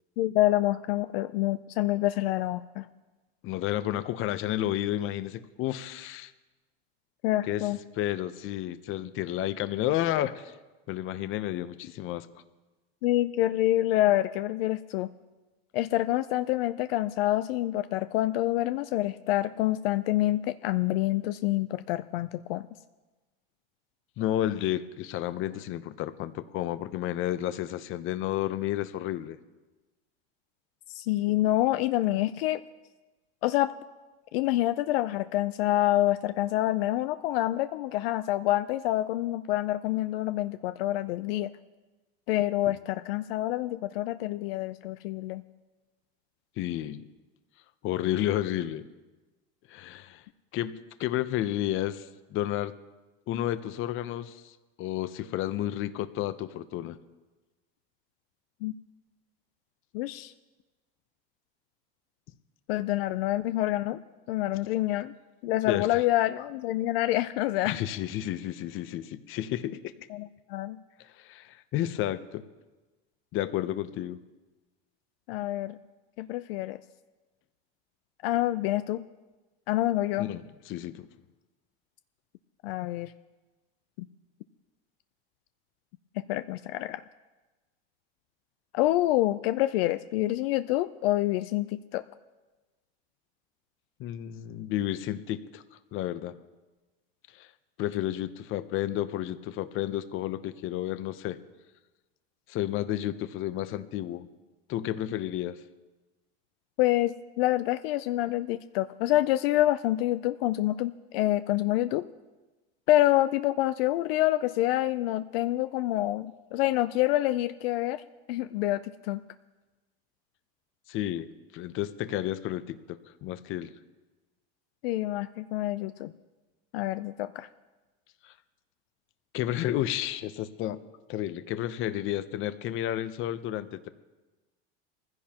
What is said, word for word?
La de la mosca, eh, no, o sea, mil veces la de la mosca. No te van a poner una cucaracha en el oído, imagínese. Uf, Qué qué asco. espero, sí, sentirla ahí caminando. ¡Ah! Me lo imaginé y me dio muchísimo asco. Sí, qué horrible. A ver, ¿qué prefieres tú? ¿Estar constantemente cansado sin importar cuánto duermas o estar constantemente hambriento sin importar cuánto comas? No, el de estar hambriento sin importar cuánto coma, porque imagínate la sensación de no dormir es horrible. Sí, no, y también es que, o sea, imagínate trabajar cansado, estar cansado, al menos uno con hambre como que, ajá, se aguanta y sabe cuando uno puede andar comiendo unas veinticuatro horas del día, pero estar cansado las veinticuatro horas del día debe ser horrible. Sí, horrible, horrible. ¿Qué, qué preferirías? ¿Donar uno de tus órganos o si fueras muy rico toda tu fortuna? Ush, pues donar uno de mis órganos, donar un riñón, le salvo la ¿Cierto? vida a alguien, soy millonaria, o sea, Sí, sí, sí, sí, sí, sí, sí, sí, sí. ah, Exacto. De acuerdo contigo. a ver, ¿qué prefieres? Ah, ¿vienes tú? Ah, no vengo yo. No, sí, sí, tú. A ver, espera que me está cargando. Uh, ¿qué prefieres? ¿Vivir sin YouTube o vivir sin TikTok? Mm, vivir sin TikTok, la verdad. Prefiero YouTube, aprendo, por YouTube aprendo, escojo lo que quiero ver, no sé. Soy más de YouTube, soy más antiguo. ¿Tú qué preferirías? Pues la verdad es que yo soy más de TikTok. O sea, yo sí veo bastante YouTube, consumo, tu- eh, consumo YouTube, pero tipo cuando estoy aburrido o lo que sea y no tengo como, o sea, y no quiero elegir qué ver, veo TikTok. Sí, entonces te quedarías con el TikTok, más que el... Sí, más que con el YouTube. A ver, te toca. ¿Qué prefieres? Uy, eso está terrible. ¿Qué preferirías? ¿Tener que mirar el sol durante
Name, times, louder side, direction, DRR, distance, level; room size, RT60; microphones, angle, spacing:
voice 1, 0.2-2.9 7.2-7.8 13.0-15.1 15.7-22.6 30.9-32.6 33.4-33.7 34.3-41.5 42.3-45.4 58.6-58.7 59.9-60.3 62.7-64.0 64.3-65.1 65.4-67.8 70.1-70.8 75.3-75.8 76.2-76.8 78.2-79.0 79.7-80.3 82.6-83.1 84.0-84.1 86.2-87.0 88.7-92.0 106.8-112.1 112.9-118.0 118.3-119.2 124.8-126.1 126.7-127.5, left 15 dB, 75° left, 11 dB, 0.6 m, -27 dB
voice 2, 3.4-6.3 7.5-7.7 8.0-10.5 10.9-12.3 24.2-29.4 46.6-47.0 47.8-48.9 49.7-50.2 50.5-52.7 53.3-57.0 65.7-66.0 67.6-69.8 71.0-72.4 73.3-74.2 80.2-81.1 94.0-96.4 97.3-97.5 97.8-101.4 102.5-104.3 104.7-105.6 120.9-121.3 121.5-123.7 128.2-128.3 129.3-130.8 131.1-133.9, left 13 dB, 45° left, 12 dB, 0.8 m, -31 dB
23.5 x 15.5 x 2.9 m, 1.2 s
supercardioid pair, 135°, 30 cm